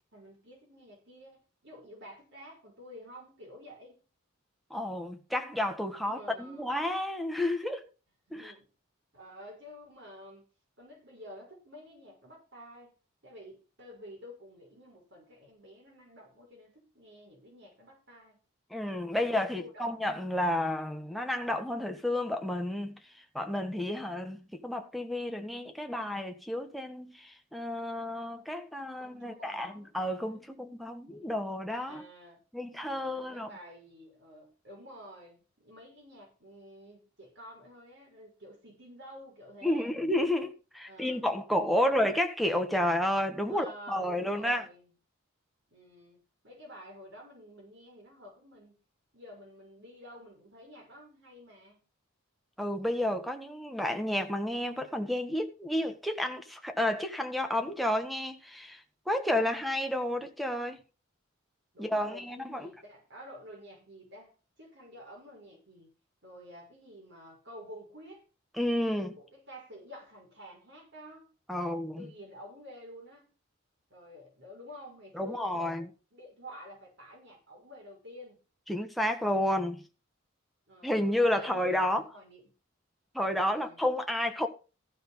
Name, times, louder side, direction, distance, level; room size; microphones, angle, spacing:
voice 1, 0.1-4.0 6.1-6.7 8.3-8.7 9.1-10.4 10.8-12.9 13.2-18.4 18.9-19.9 23.8-24.2 29.0-29.9 30.3-30.6 31.9-32.4 32.9-39.9 40.8-41.2 41.6-41.9 43.5-44.9 45.7-48.8 49.1-51.8 61.7-65.9 66.2-68.2 69.1-71.3 71.6-73.3 73.9-78.4 80.7-82.5 83.4-83.8, equal, 55° right, 5.7 m, -50 dB
voice 2, 4.7-7.8 8.3-8.5 18.7-23.0 23.3-32.0 32.5-33.5 39.6-44.7 52.6-58.8 59.1-60.8 61.8-62.7 68.6-69.1 71.5-72.1 75.1-75.9 78.7-79.8 80.8-82.0 83.1-84.5, left 1 dB, ahead, 1.5 m, -31 dB
15.0 x 5.7 x 5.7 m
head